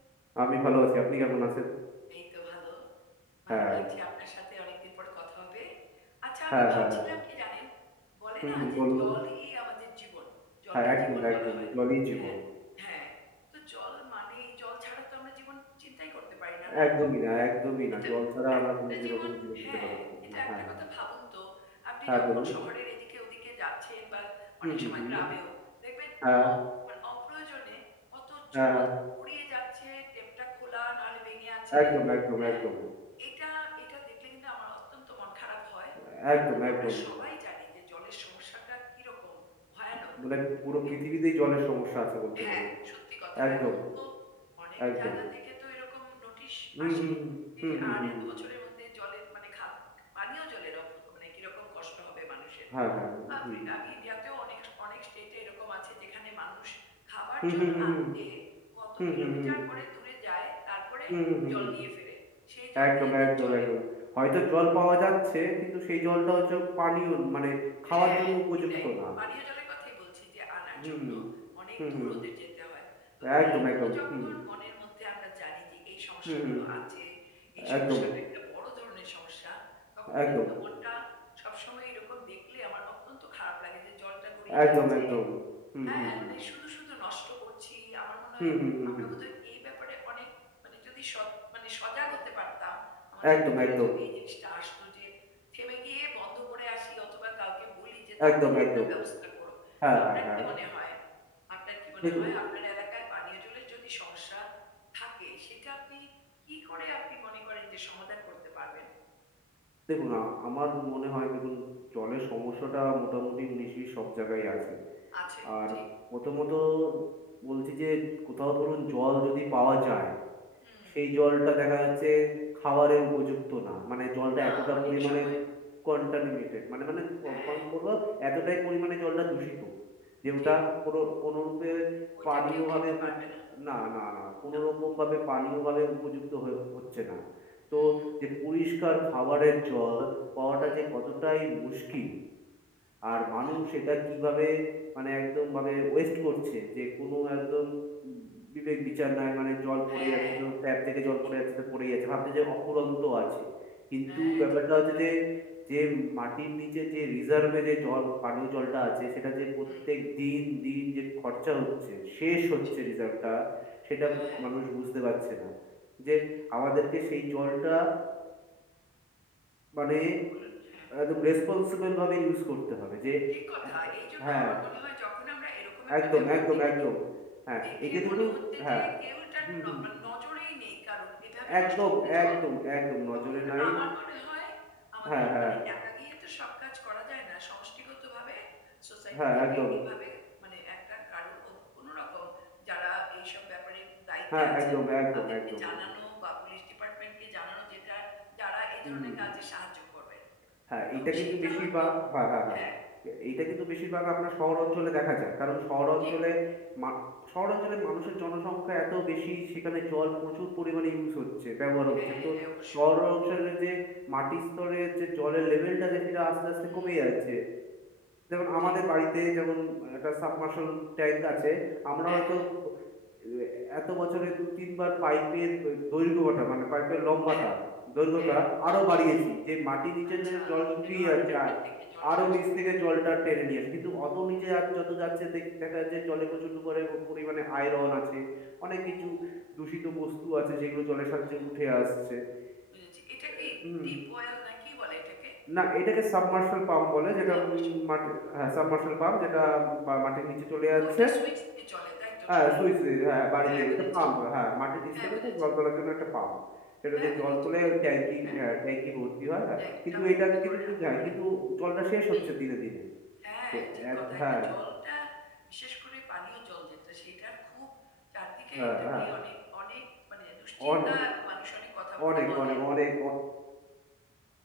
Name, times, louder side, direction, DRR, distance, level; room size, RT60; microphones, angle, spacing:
voice 1, 0.4-1.7 3.5-3.8 6.5-7.0 8.4-9.1 10.7-12.4 16.7-20.0 20.3-20.6 22.1-22.5 24.6-25.2 26.2-26.5 28.5-28.9 31.7-32.8 36.1-37.1 40.2-42.7 43.4-43.8 44.8-45.2 46.8-47.3 47.6-48.3 52.7-53.6 57.4-58.1 59.0-59.6 61.1-61.7 62.8-63.8 64.1-67.5 67.8-68.6 68.8-69.1 70.8-71.3 71.8-72.2 73.2-74.3 76.3-76.6 77.6-78.1 80.1-80.5 84.5-85.4 85.7-86.3 88.4-89.1 93.2-94.0 98.2-98.9 99.8-100.4 102.0-102.4 109.9-111.6 111.9-114.8 115.4-115.7 116.1-117.0 117.4-120.1 120.8-122.3 122.5-125.3 125.8-129.7 130.2-131.8 132.2-132.9 133.6-136.6 136.9-137.2 137.7-137.9 138.4-140.1 140.4-142.1 143.0-144.6 144.9-147.7 148.0-153.5 153.9-155.2 155.7-163.4 163.9-165.5 166.0-166.2 166.5-167.9 169.7-170.2 170.9-173.2 174.2-174.6 175.9-177.0 177.5-178.9 179.5-179.8 181.4-183.8 185.1-185.6 189.1-189.8 194.3-195.6 198.9-199.2 200.7-202.6 203.2-206.4 206.8-206.9 207.3-212.0 212.2-212.3 212.7-213.8 214.1-217.4 218.3-221.6 221.8-222.4 223.2-227.5 227.9-231.5 232.0-238.3 238.6-239.2 239.6-242.2 243.6-244.0 245.5-251.1 252.3-256.3 256.8-259.6 259.9-262.8 263.5-264.5 268.6-269.1 270.6-270.9 272.0-273.1, left 1 dB, 10° right, -1 dB, 0.8 m, -29 dB
voice 2, 2.1-2.8 3.5-7.7 8.2-10.3 10.6-11.7 12.1-12.3 12.8-13.1 13.5-16.9 17.9-18.1 18.5-18.6 18.9-25.5 25.8-26.6 26.9-27.8 28.1-28.9 29.2-32.0 32.4-32.7 33.2-35.9 36.3-39.4 39.7-40.1 40.8-40.9 42.4-43.6 43.9-44.1 44.6-47.2 47.6-49.7 50.1-50.9 51.1-52.7 53.3-56.8 57.1-58.4 58.7-61.1 61.5-62.2 62.5-63.1 63.4-63.7 67.9-68.4 68.7-68.9 69.2-71.2 71.5-73.1 73.4-78.1 78.4-79.6 80.0-81.0 81.4-85.2 85.8-88.5 88.8-90.3 90.6-91.3 91.5-92.8 93.1-93.3 93.6-95.1 95.5-101.0 101.5-104.5 104.9-106.1 106.5-108.9 115.1-115.8 120.6-121.0 124.4-125.4 127.2-127.7 130.4-130.5 132.1-133.4 134.5-134.6 137.7-138.1 140.6-140.9 143.4-143.6 149.9-150.5 151.2-151.3 154.1-154.4 154.9-155.0 159.7-159.9 162.8-162.9 164.0-164.5 170.3-170.9 173.3-176.4 176.8-176.9 177.6-181.7 182.1-182.4 183.1-184.6 184.9-189.2 189.5-194.8 195.1-200.2 200.9-201.9 202.5-202.7 206.0-206.1 212.0-212.9 216.7-217.0 218.6-218.7 222.0-222.5 227.3-227.5 228.2-228.5 229.1-229.2 230.0-231.3 231.9-232.3 238.8-239.4 241.2-241.5 242.7-243.6 243.8-245.4 247.3-247.6 250.8-252.6 253.4-253.9 254.9-255.3 256.9-257.3 258.2-258.4 259.6-260.2 260.5-261.1 262.1-262.3 263.2-267.7 268.1-269.8 270.1-272.7, left 2 dB, 60° left, 1 dB, 0.8 m, -41 dB
8.9 x 3.0 x 3.8 m, 1.2 s
head